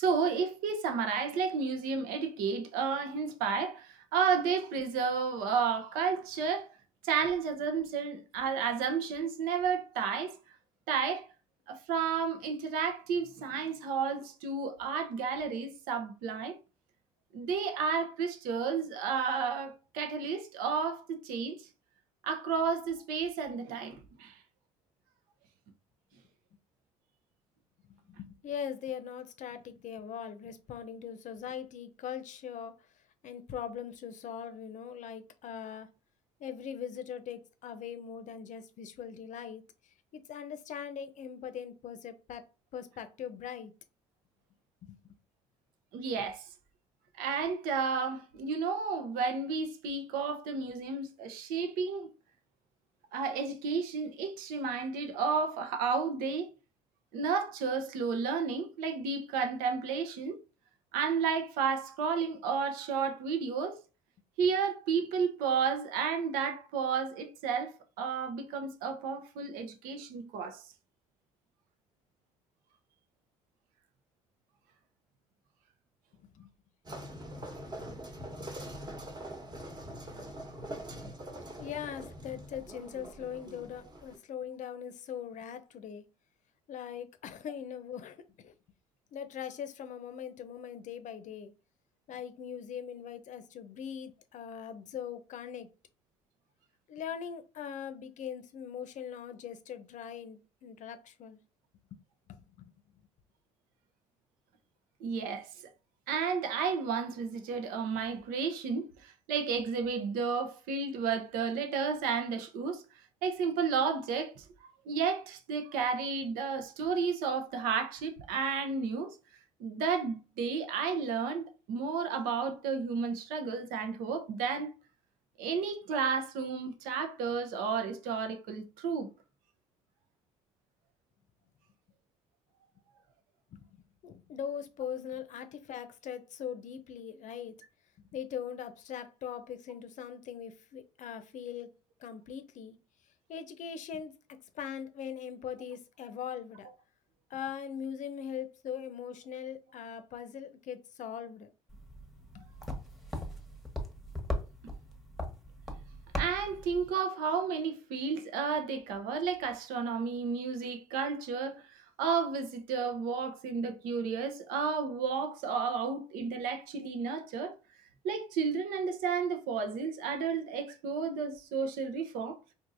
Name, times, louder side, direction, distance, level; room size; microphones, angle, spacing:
voice 1, 0.0-6.7 7.0-10.4 10.9-11.3 11.7-16.6 17.3-21.6 22.2-24.4 45.9-46.5 47.2-52.1 53.1-56.5 57.1-60.4 60.9-63.8 64.4-70.6 105.0-105.5 106.1-112.8 113.2-114.4 114.9-119.2 119.6-124.7 125.4-129.1 156.1-167.5 168.0-172.4, right 5 dB, 65° right, 0.7 m, -32 dB
voice 2, 27.8-32.7 33.2-35.9 36.4-39.6 40.1-42.4 42.7-43.7 44.8-45.2 76.2-76.5 81.6-86.0 86.7-88.5 89.1-91.5 92.1-95.7 96.9-101.4 101.9-102.0 102.3-102.7 133.5-137.6 138.0-141.7 142.0-142.7 143.3-146.7 147.3-151.5 152.3-152.5, left 8 dB, 50° left, 0.7 m, -41 dB
sound 1, 76.9-84.2, right 1 dB, 25° right, 1.2 m, -43 dB
sound 2, 151.7-156.9, left 1 dB, ahead, 1.1 m, -39 dB
4.5 x 2.8 x 2.6 m
hypercardioid pair, 55°, 16 cm